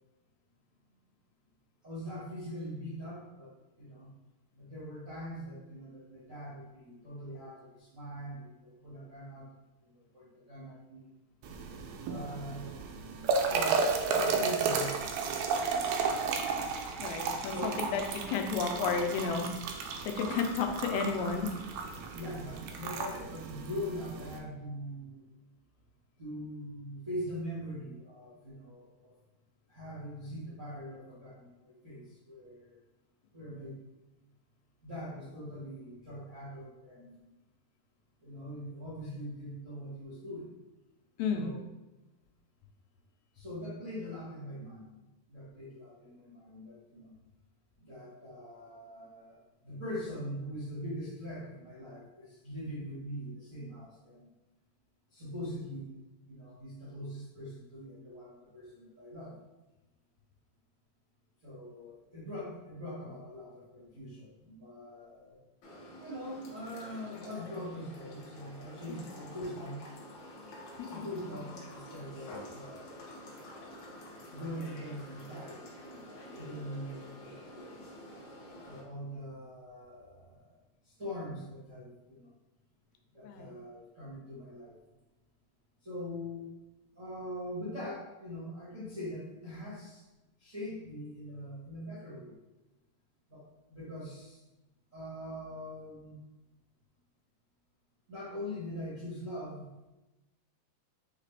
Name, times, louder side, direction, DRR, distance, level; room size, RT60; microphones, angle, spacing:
voice 1, 1.8-4.1 4.5-9.5 9.8-11.0 12.0-12.7 13.5-13.8 14.1-15.2 15.5-16.6 17.5-17.8 20.6-20.8 22.1-25.3 26.2-29.1 29.7-32.8 33.3-33.8 34.8-37.3 38.2-40.5 41.3-41.6 43.3-44.9 45.3-47.1 47.8-54.3 55.1-56.0 56.3-59.4 61.4-65.4 66.0-69.8 70.9-73.2 74.3-77.8 78.6-80.6 80.8-82.3 83.1-84.8 85.8-86.4 86.9-90.0 90.4-92.3 93.3-94.4 94.9-96.2 98.1-99.7, equal, 55° right, -11 dB, 0.8 m, -42 dB
sound 1, 11.4-24.4, right 4 dB, 85° right, 2.3 m, -33 dB
voice 2, 17.0-19.5 20.0-21.5 41.2-41.5 68.9-69.0 70.8-71.1 83.2-83.5, left 5 dB, 85° left, 4 dB, 2.4 m, -32 dB
sound 2, 65.6-78.8, left 1 dB, 70° left, 2.0 m, -48 dB
5.8 x 2.4 x 3.3 m, 1.0 s
omnidirectional pair, 4.2 m